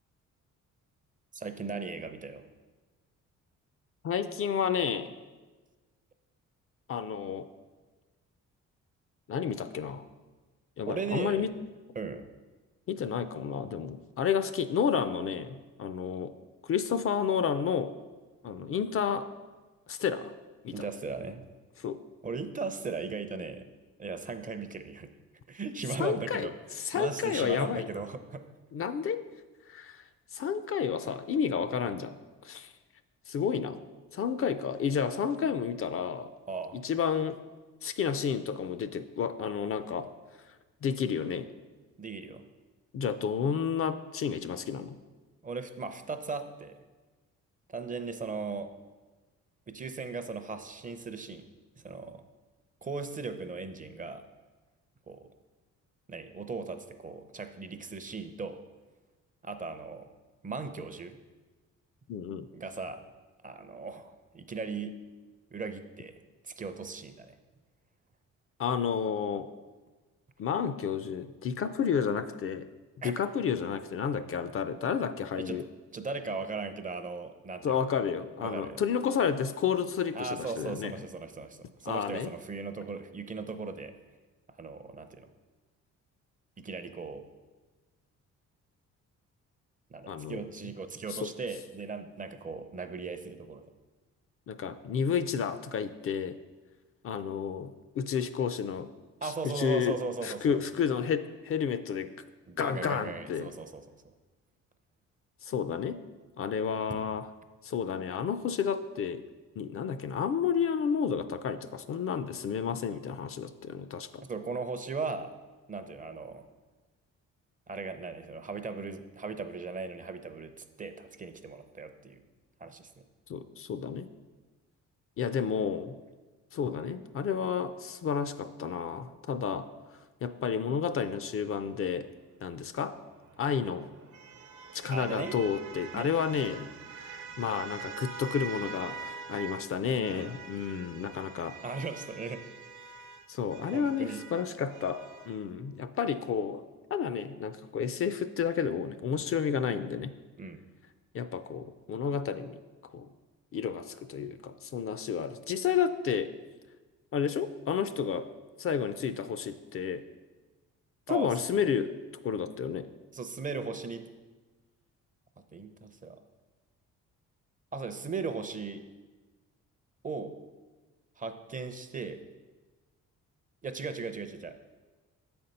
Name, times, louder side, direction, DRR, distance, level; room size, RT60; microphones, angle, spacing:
voice 1, 1.3-2.4 10.9-11.4 12.0-12.2 20.7-21.4 22.2-23.7 24.0-25.1 25.5-26.5 26.9-28.4 36.5-36.8 42.0-42.4 45.4-46.7 47.7-48.7 49.7-51.4 51.8-52.2 52.8-54.2 55.1-55.3 56.1-58.6 59.4-60.1 60.4-61.2 62.5-63.0 63.4-65.0 65.5-66.2 66.4-67.4 73.0-73.1 75.4-75.6 75.9-77.7 78.4-78.8 80.1-83.9 84.5-85.3 86.6-87.2 89.9-93.7 99.2-100.6 102.5-103.8 114.3-115.3 115.7-116.5 117.7-122.2 122.6-122.9 134.9-135.5 135.9-136.1 141.6-142.4 142.9-143.1 143.7-144.2 150.4-150.6 161.1-161.3 163.1-164.1 165.5-166.2 167.7-168.8 170.0-170.3 171.2-172.2 173.6-174.6, right 4 dB, 25° right, 8 dB, 0.5 m, -38 dB
voice 2, 4.0-5.1 6.9-7.5 9.3-10.0 10.8-11.5 12.9-16.3 16.6-17.9 18.4-19.3 19.9-20.3 20.6-20.9 21.8-22.0 26.0-27.9 28.7-29.2 29.7-30.0 30.3-32.2 32.4-32.7 33.3-33.8 34.1-36.3 36.7-37.4 37.8-40.1 40.8-41.5 42.9-45.0 62.1-62.5 68.6-69.5 70.4-72.7 73.0-75.6 77.6-80.9 81.9-82.3 90.1-90.4 91.1-91.3 94.5-96.4 97.0-98.9 99.2-102.1 102.6-103.5 105.4-106.0 106.4-107.3 107.6-109.2 109.6-114.2 123.3-124.1 125.2-126.0 126.5-129.7 130.2-132.1 132.4-133.0 133.4-133.9 134.7-136.7 137.0-141.6 143.3-145.0 145.2-146.6 146.9-150.1 151.1-153.1 153.5-156.3 157.1-158.3 158.6-160.0 161.1-161.9 162.2-162.9, left 7 dB, 45° left, 12 dB, 0.4 m, -31 dB
sound 1, 133.0-139.7 140.0-145.4, right 5 dB, 70° right, 1.0 m, -45 dB
7.4 x 4.3 x 5.3 m, 1.3 s
cardioid pair, 90°, 30 cm